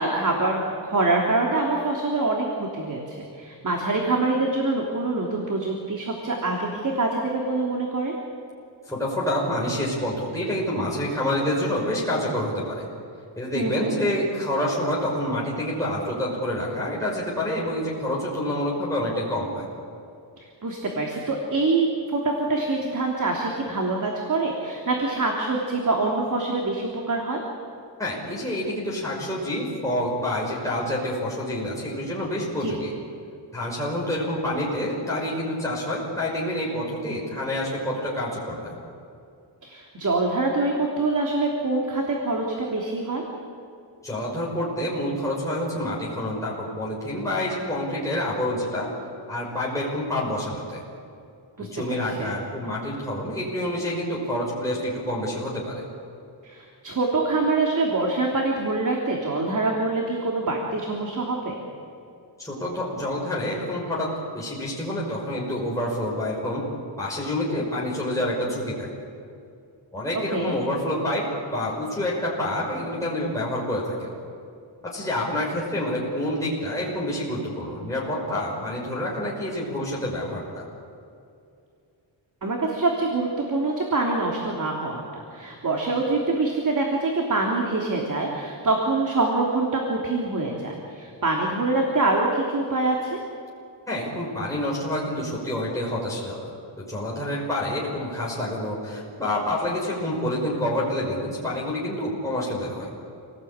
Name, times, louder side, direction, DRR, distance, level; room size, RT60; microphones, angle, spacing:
voice 1, 0.0-8.1 13.5-13.9 20.4-27.4 32.6-32.7 39.6-43.2 51.6-52.3 56.4-61.6 70.1-70.6 82.4-85.0 85.3-93.2, right 3 dB, 40° right, 0 dB, 3.1 m, -25 dB
voice 2, 8.9-12.8 13.4-19.7 28.0-32.9 33.5-38.7 44.0-48.9 49.3-50.8 51.6-55.8 62.4-66.6 67.0-68.9 69.9-71.2 71.5-74.1 74.8-80.6 93.9-96.5 96.8-102.9, left 1 dB, 5° left, -6 dB, 5.7 m, -27 dB
28.0 x 18.5 x 8.8 m, 2.5 s
wide cardioid pair, 135°, 45 cm